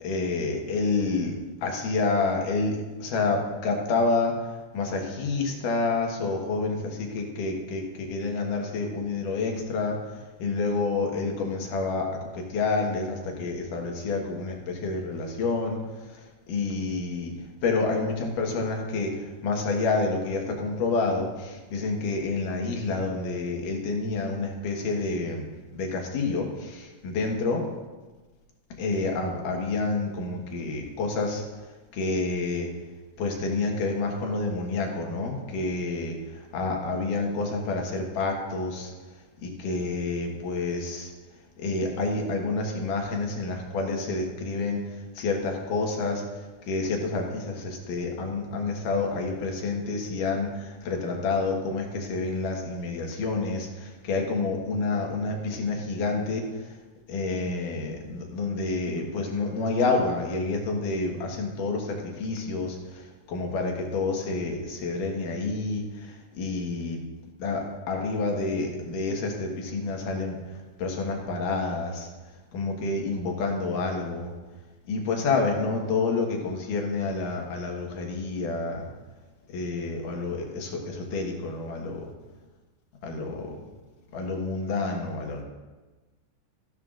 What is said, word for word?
eh, él hacía, él, o sea, captaba masajistas o jóvenes así que, que, que, que querían ganarse un dinero extra y luego él comenzaba a coquetearles hasta que establecía como una especie de relación. Y, pero hay muchas personas que, más allá de lo que ya está comprobado, dicen que en la isla donde él tenía una especie de, de castillo, dentro eh, habían como que cosas que pues tenían que ver más con lo demoníaco, ¿no? Que a, habían cosas para hacer pactos y que pues eh, hay algunas imágenes en las cuales se describen ciertas cosas que ciertos artistas este, han, han estado ahí presentes y han retratado cómo es que se ven las inmediaciones, que hay como una, una piscina gigante eh, donde pues no, no hay agua, y ahí es donde hacen todos los sacrificios como para que todo se, se drene ahí, y a, arriba de, de esa este, piscina salen personas paradas como que invocando algo. Y pues sabes, ¿no? Todo lo que concierne a la, a la brujería, eh, a lo eso, esotérico, ¿no? A lo, a lo, a lo mundano, a lo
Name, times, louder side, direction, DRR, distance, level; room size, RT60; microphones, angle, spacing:
voice 1, 0.0-1.3 1.6-17.3 17.6-25.4 25.7-27.6 28.8-31.4 31.9-32.7 33.2-41.1 41.6-56.8 57.1-67.0 67.4-72.1 72.5-74.3 74.9-78.9 79.5-82.1 83.0-83.6 84.1-85.4, left 3 dB, 90° left, 1 dB, 3.0 m, -29 dB
15.0 x 11.0 x 2.5 m, 1.2 s
omnidirectional pair, 3.6 m